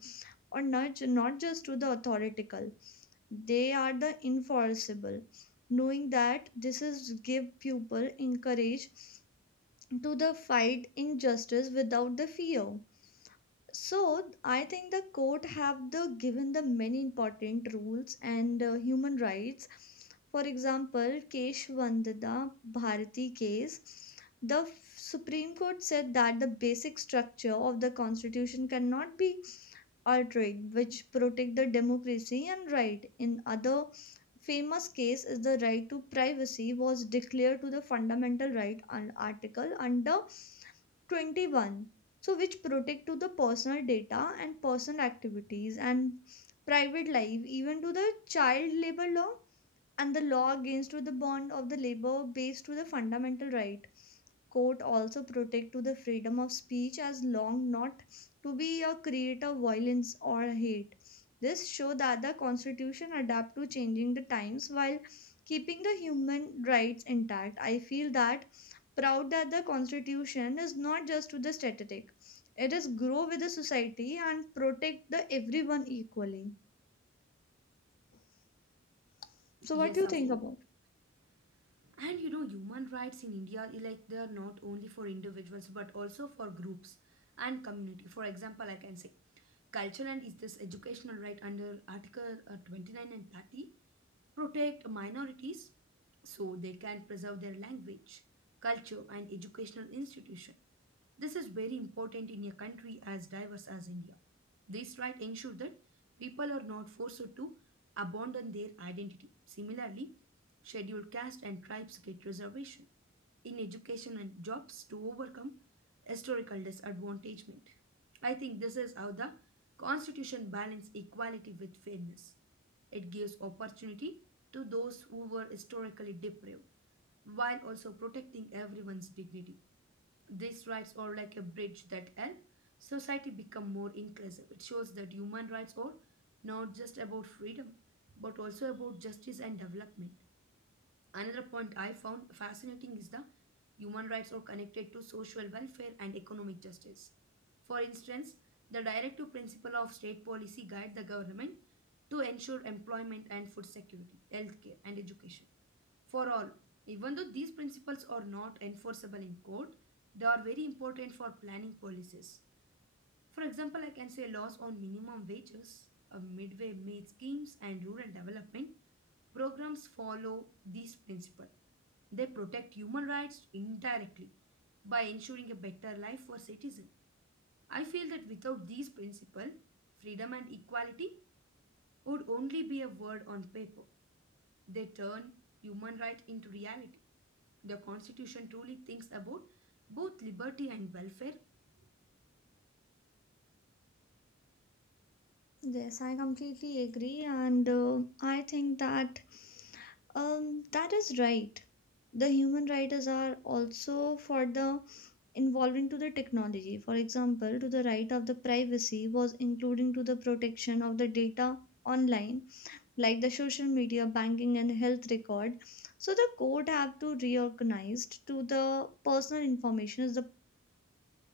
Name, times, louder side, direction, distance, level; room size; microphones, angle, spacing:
voice 1, 0.0-2.9 3.3-5.4 5.7-9.2 9.9-12.8 13.7-20.1 20.3-34.1 34.4-40.7 41.1-41.9 42.2-49.4 50.0-53.8 54.5-76.5 79.6-80.6 195.6-201.5 202.1-205.1 205.3-211.6 211.8-220.3, left 3 dB, 50° left, 0.7 m, -33 dB
voice 2, 79.7-80.4 82.0-86.9 87.4-89.1 89.7-93.7 94.4-95.7 96.2-98.2 98.6-100.5 101.2-104.1 104.7-105.8 106.2-107.6 108.0-110.2 110.6-112.9 113.4-115.6 116.1-117.7 118.2-119.4 119.8-122.3 122.9-124.2 124.5-126.6 127.2-129.6 130.3-132.4 132.8-136.0 136.4-137.7 138.2-140.1 141.1-143.3 143.8-147.1 147.7-148.3 148.7-151.6 152.1-155.4 156.1-156.6 156.9-159.8 160.1-162.4 163.4-165.8 166.1-168.7 169.3-171.5 172.1-174.3 174.8-176.9 177.7-179.6 180.0-181.2 182.1-183.8 184.7-185.3 185.6-186.9 187.6-189.5 189.9-191.4, right 2 dB, 80° right, 1.1 m, -41 dB
7.0 x 4.5 x 5.0 m
head